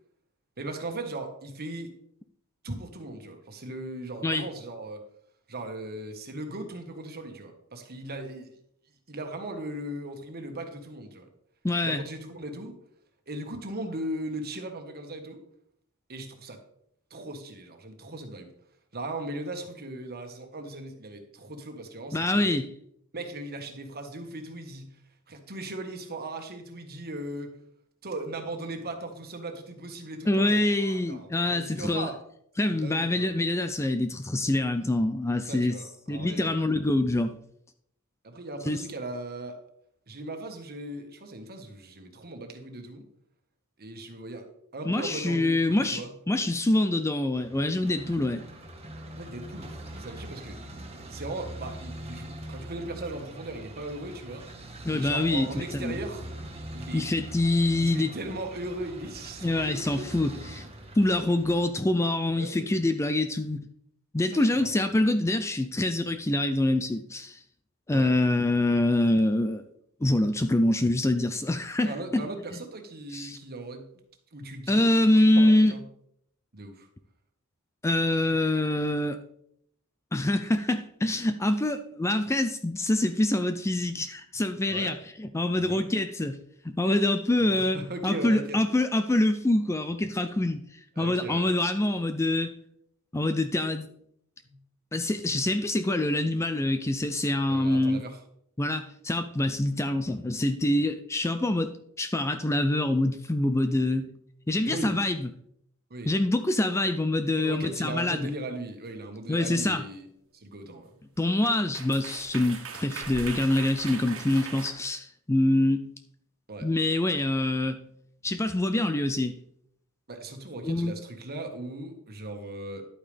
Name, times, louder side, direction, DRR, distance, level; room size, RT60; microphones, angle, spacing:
voice 1, 0.6-1.9 2.6-5.0 5.5-8.5 9.1-11.3 11.8-12.8 13.3-15.4 16.1-16.6 17.1-18.5 18.9-22.5 23.1-24.9 25.3-27.5 28.0-32.2 32.7-33.3 35.5-36.7 38.2-39.6 40.1-43.0 43.8-46.1 49.1-50.6 51.1-54.5 54.9-56.3 56.7-57.1 57.7-60.5 62.3-62.8 64.3-64.7 67.9-68.1 71.8-73.9 74.3-74.9 75.4-75.8 76.5-76.9 84.7-85.0 85.5-85.9 87.4-88.6 91.0-91.5 94.4-94.6 97.5-98.2 104.7-105.0 105.9-106.1 107.4-111.0 116.5-116.7 120.1-122.8, right 2 dB, 45° right, 5 dB, 1.5 m, -38 dB
voice 2, 11.6-12.0 22.1-22.7 30.3-32.1 32.6-35.8 36.1-37.3 38.6-38.8 44.8-48.4 54.8-56.0 56.9-58.1 59.4-60.7 60.9-63.6 64.1-67.4 67.9-69.6 70.0-72.3 72.5-72.6 73.1-73.4 74.7-75.7 77.8-79.2 80.1-86.4 86.6-87.8 88.0-90.6 91.0-92.5 93.1-93.9 94.9-98.0 98.6-104.1 104.5-105.3 106.1-108.3 109.3-109.8 111.2-115.8 116.6-117.8 118.2-119.4 120.6-120.9, left 1 dB, 10° left, 9 dB, 0.4 m, -25 dB
sound 1, 47.3-61.7, right 1 dB, 30° right, 1.6 m, -42 dB
sound 2, 109.4-109.6 111.2-111.3 111.4-114.7, right 6 dB, 65° right, 1.6 m, -40 dB
11.0 x 8.7 x 3.5 m, 0.71 s
head